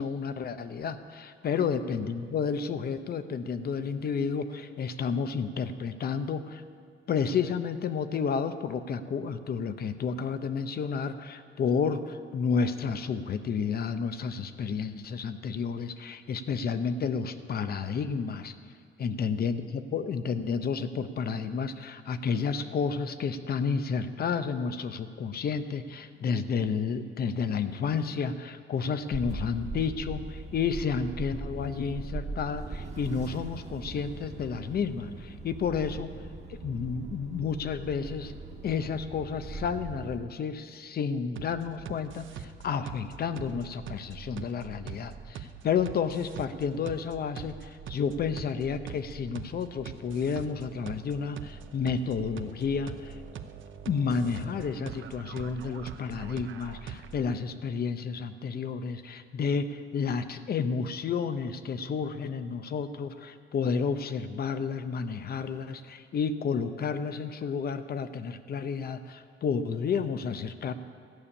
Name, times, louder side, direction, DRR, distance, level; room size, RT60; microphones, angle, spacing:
voice 1, 0.0-6.6 7.1-18.5 19.0-36.1 36.5-38.3 38.6-53.2 53.9-70.7, left 6 dB, 50° left, 11 dB, 0.7 m, -31 dB
sound 1, 29.1-40.2, right 3 dB, 35° right, 1.4 m, -40 dB
sound 2, 41.4-57.3, right 7 dB, 70° right, 0.7 m, -43 dB
14.5 x 7.0 x 9.8 m, 2.1 s
wide cardioid pair, 165°, 21 cm